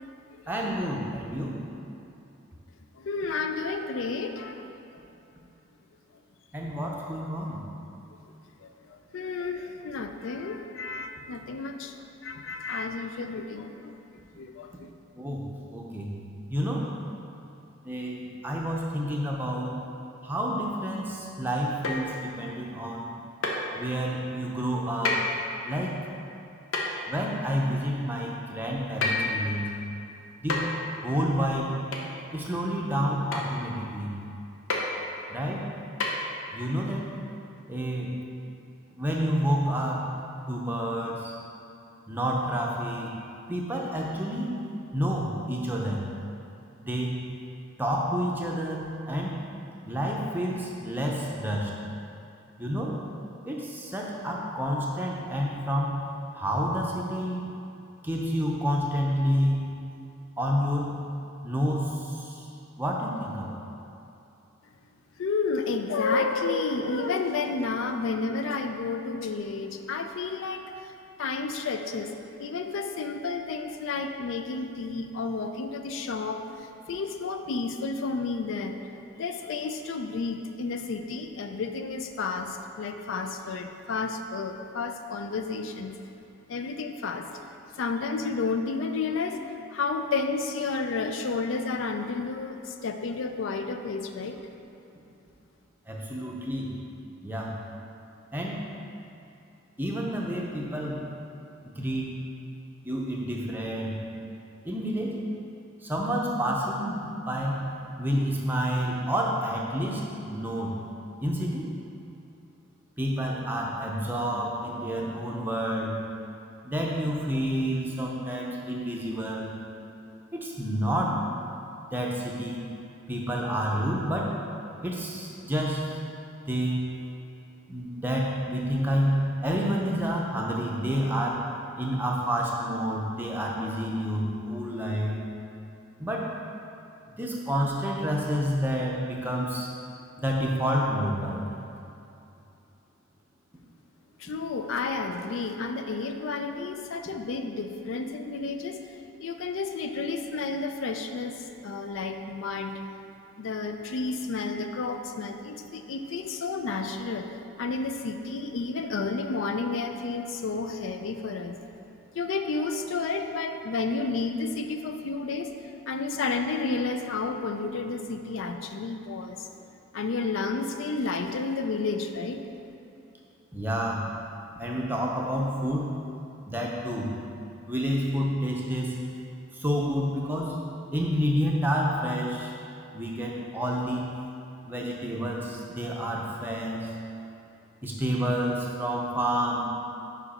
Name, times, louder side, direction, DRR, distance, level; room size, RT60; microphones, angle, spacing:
voice 1, 0.5-1.6 6.5-7.6 15.1-16.2 16.5-16.9 17.8-19.8 20.2-23.1 23.8-25.2 25.6-26.0 27.1-29.7 30.4-30.6 31.0-31.7 32.3-34.1 35.3-35.7 36.5-37.1 37.7-38.1 39.0-40.0 40.5-41.3 42.1-43.1 43.5-44.5 44.9-46.0 46.8-47.1 47.8-49.4 49.8-51.7 52.6-53.0 53.5-56.0 56.3-57.4 58.0-59.7 60.4-61.0 61.4-62.4 62.8-63.6 95.9-96.7 97.2-97.6 98.3-98.6 99.8-101.1 101.6-102.1 102.8-104.0 104.6-105.2 105.8-107.6 108.0-110.7 111.2-111.7 113.0-116.0 116.6-119.5 120.3-121.4 121.9-122.6 123.1-124.3 124.8-125.8 126.5-126.8 127.7-131.4 131.8-135.2 136.0-136.3 137.2-139.7 140.2-141.4 173.5-174.1 174.6-175.9 176.5-177.1 177.7-178.9 179.5-180.6 180.9-182.5 182.9-184.1 184.7-186.9 187.8-189.7, equal, 10° right, -2 dB, 0.5 m, -29 dB
voice 2, 2.9-4.7 8.6-14.0 14.3-14.9 65.2-72.1 72.4-76.4 76.9-78.8 79.2-86.0 86.5-87.3 87.8-89.4 89.7-94.4 144.2-148.8 149.2-152.8 153.4-161.6 162.1-165.5 165.9-169.5 169.9-172.4, left 4 dB, 75° left, 6 dB, 0.4 m, -31 dB
sound 1, 21.8-22.2 23.4-23.6 25.0-25.3 26.7-27.0 29.0-29.4 30.5-30.8 31.9-32.1 33.3-33.5 34.7-34.9 36.0-36.1, left 3 dB, 90° left, 0.8 m, -28 dB
5.4 x 4.9 x 4.2 m, 2.7 s
head